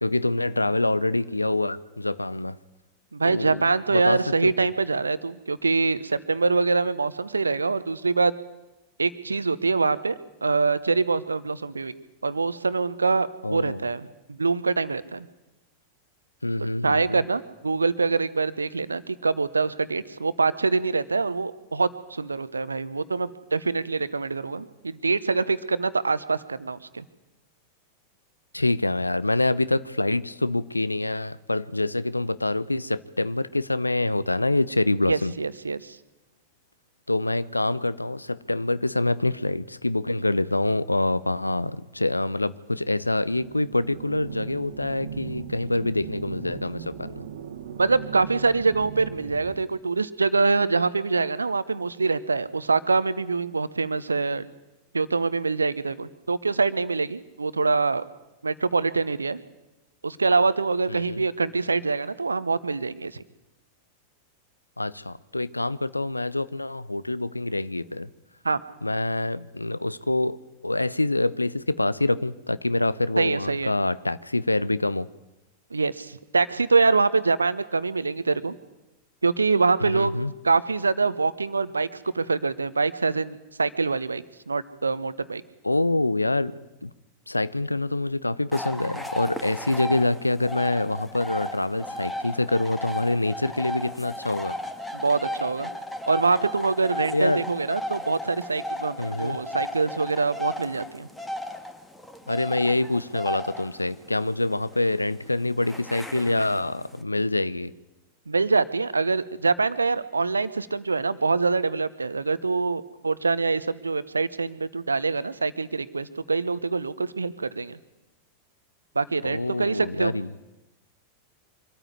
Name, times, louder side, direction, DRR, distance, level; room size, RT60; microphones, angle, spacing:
voice 1, 0.0-2.6 3.2-4.5 13.4-13.8 16.4-17.2 28.5-35.3 37.1-47.2 60.9-61.2 64.8-68.1 68.8-75.1 79.9-80.3 85.6-86.5 86.8-86.9 87.3-94.6 97.1-97.4 99.0-99.4 102.3-107.7 119.2-120.3, left 2 dB, 85° left, 16 dB, 0.7 m, -26 dB
voice 2, 3.1-8.3 9.0-11.9 12.2-15.3 16.6-27.0 35.1-36.0 47.8-54.5 54.9-58.0 58.4-59.4 60.0-63.2 68.4-68.6 73.2-73.7 75.7-78.5 79.2-80.2 80.4-85.4 94.9-95.7 96.1-101.1 108.3-117.8 118.9-120.1, right 4 dB, 80° right, 15 dB, 1.0 m, -24 dB
sound 1, 43.3-49.6, right 7 dB, 60° right, 1.6 m, -38 dB
sound 2, 88.5-107.0, left 1 dB, 5° left, 2.0 m, -35 dB
24.5 x 14.0 x 9.6 m, 1.0 s
figure-of-eight pair, 90°, 0 cm